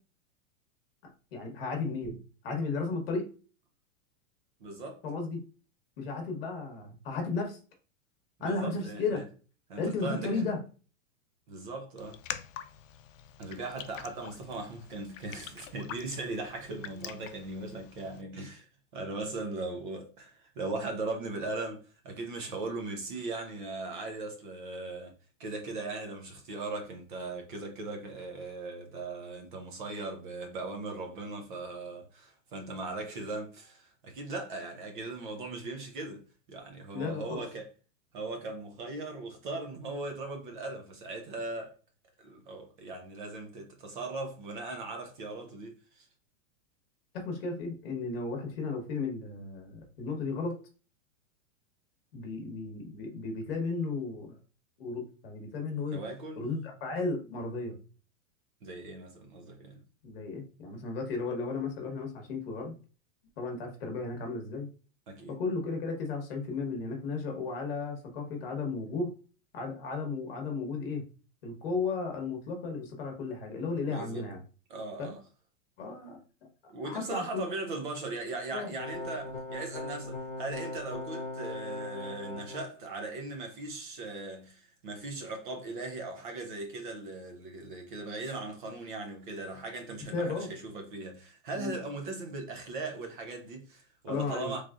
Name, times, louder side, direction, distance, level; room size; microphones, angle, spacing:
voice 1, 1.3-2.2 2.4-3.3 5.0-5.4 6.0-7.6 8.4-9.2 9.8-10.6 36.9-37.4 47.1-50.5 52.1-54.4 54.8-56.0 56.4-57.8 60.0-62.7 63.4-64.7 65.3-69.1 69.5-71.0 71.4-74.4 75.0-75.1 75.8-76.2 76.8-77.5 78.5-78.7 90.1-90.5 91.6-91.7 94.1-94.5, left 4 dB, 45° left, 1.1 m, -34 dB
voice 2, 4.6-5.0 8.4-9.2 9.7-10.5 11.5-12.2 13.4-18.7 18.9-21.8 22.0-25.1 25.4-36.2 36.5-37.7 38.1-41.7 42.2-46.1 55.9-56.4 58.6-59.8 65.1-65.4 73.8-74.3 74.7-75.2 76.7-94.6, right 3 dB, 40° right, 0.6 m, -39 dB
Raindrop, 12.0-18.2, left 10 dB, 75° left, 0.5 m, -45 dB
sound 1, 78.8-82.7, left 2 dB, 10° left, 0.6 m, -39 dB
3.9 x 3.2 x 2.3 m
supercardioid pair, 180°, 39 cm